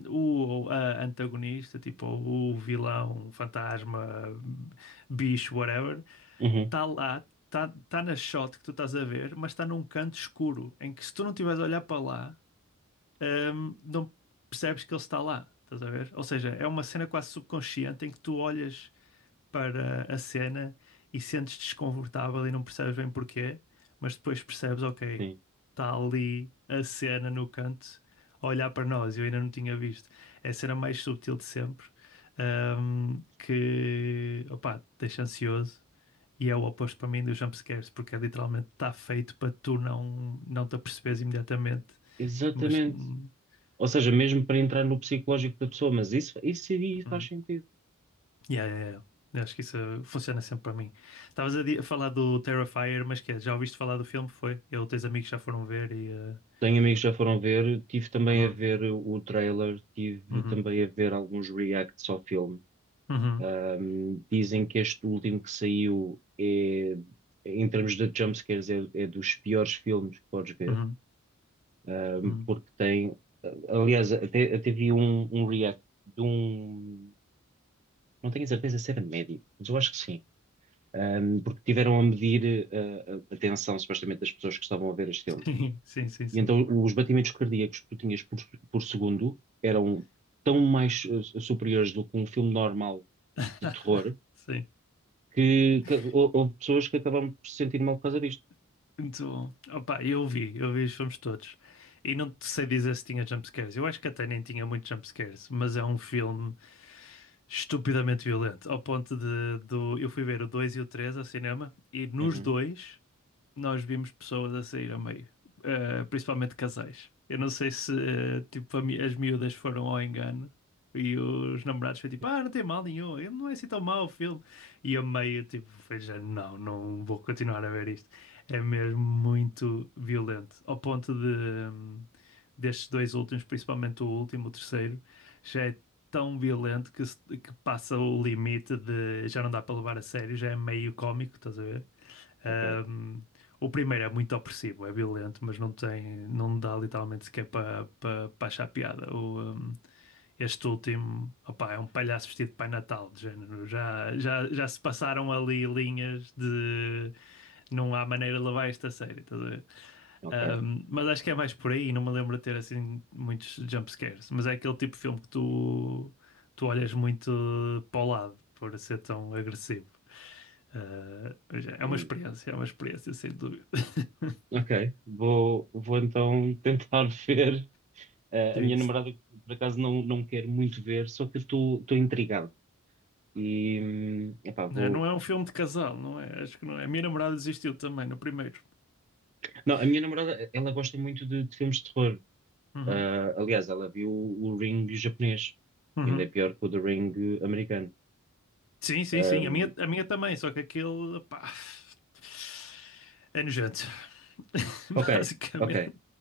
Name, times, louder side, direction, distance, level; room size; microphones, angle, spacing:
voice 1, 0.0-6.4 6.7-7.2 7.5-12.3 13.2-14.1 14.5-15.4 15.7-18.9 19.5-20.7 21.1-23.6 24.0-25.2 25.8-28.0 28.4-35.8 36.4-41.8 42.1-42.3 42.5-43.3 47.1-47.3 48.5-49.0 49.3-56.4 58.3-58.5 60.3-60.6 63.1-63.5 70.7-71.0 72.2-72.5 85.4-86.5 93.4-94.0 94.5-94.6 99.0-113.0 113.6-115.3 115.6-120.5 120.9-132.0 132.6-135.7 136.1-143.2 143.6-149.8 150.0-166.1 166.6-169.8 170.1-174.6 178.6-178.8 184.7-188.5 192.7-193.0 196.0-196.3 198.8-201.9 202.2-205.8, left 4 dB, 70° left, 0.6 m, -32 dB
voice 2, 42.2-42.9 43.8-47.6 56.6-62.6 63.4-67.1 67.5-70.8 71.9-73.1 73.4-75.8 76.2-77.1 78.2-80.2 80.9-85.4 86.3-88.4 88.7-89.3 89.6-90.0 90.5-93.0 93.9-94.1 95.3-98.4 112.2-112.5 142.6-142.8 160.2-160.6 171.8-172.1 174.5-177.6 178.0-178.1 178.3-179.1 179.5-182.5 183.4-185.0 189.7-192.2 192.9-195.5 196.1-197.9 199.1-199.7 205.0-205.2 205.6-205.9, right 3 dB, 35° right, 0.4 m, -28 dB
3.9 x 3.0 x 4.2 m
head